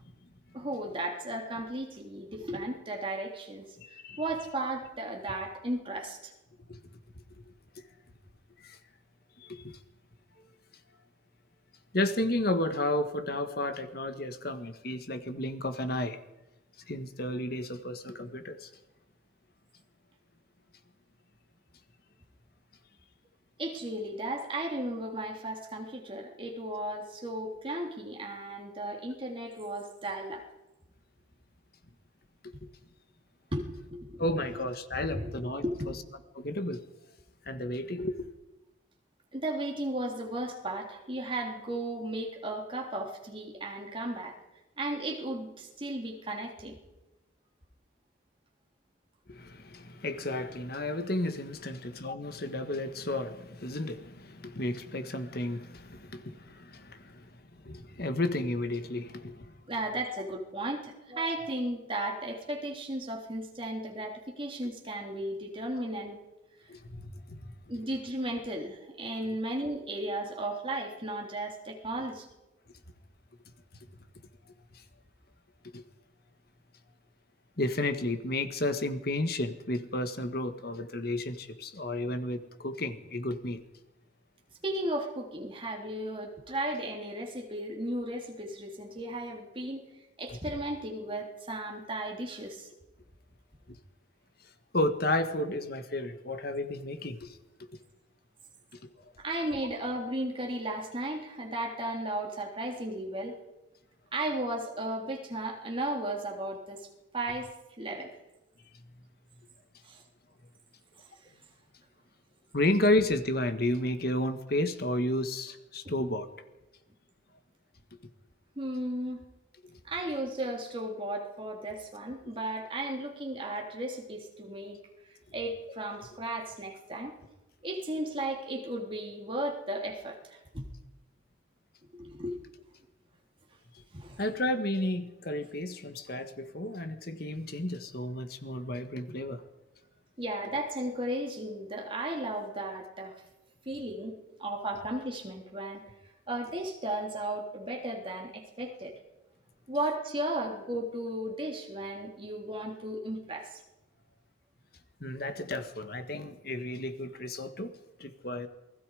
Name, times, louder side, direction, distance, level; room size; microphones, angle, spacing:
voice 1, 0.5-6.3 23.6-30.4 33.5-34.3 35.1-35.3 35.6-35.9 39.3-44.4 44.8-46.8 59.7-66.2 67.7-72.3 84.6-89.8 90.2-92.7 99.2-103.4 104.1-106.9 107.1-107.5 107.8-108.1 109.8-110.0 111.0-111.1 115.8-115.9 118.6-119.2 119.8-124.8 125.3-127.2 127.6-130.6 131.9-132.4 133.9-134.2 140.2-143.2 143.7-144.1 144.4-145.8 146.3-148.9 149.7-153.5, right 1 dB, 30° right, 3.5 m, -35 dB
voice 2, 3.8-4.2 6.7-6.8 8.6-8.8 9.4-9.8 11.9-16.2 16.9-18.7 34.2-35.6 36.3-36.8 37.4-38.3 49.3-57.4 57.6-59.6 66.7-67.4 74.7-74.8 75.7-75.8 77.6-83.6 93.7-93.8 94.7-97.4 98.7-98.9 112.5-116.3 134.2-139.4 155.0-158.5, left 1 dB, 55° left, 1.6 m, -32 dB
28.5 x 20.5 x 5.0 m
head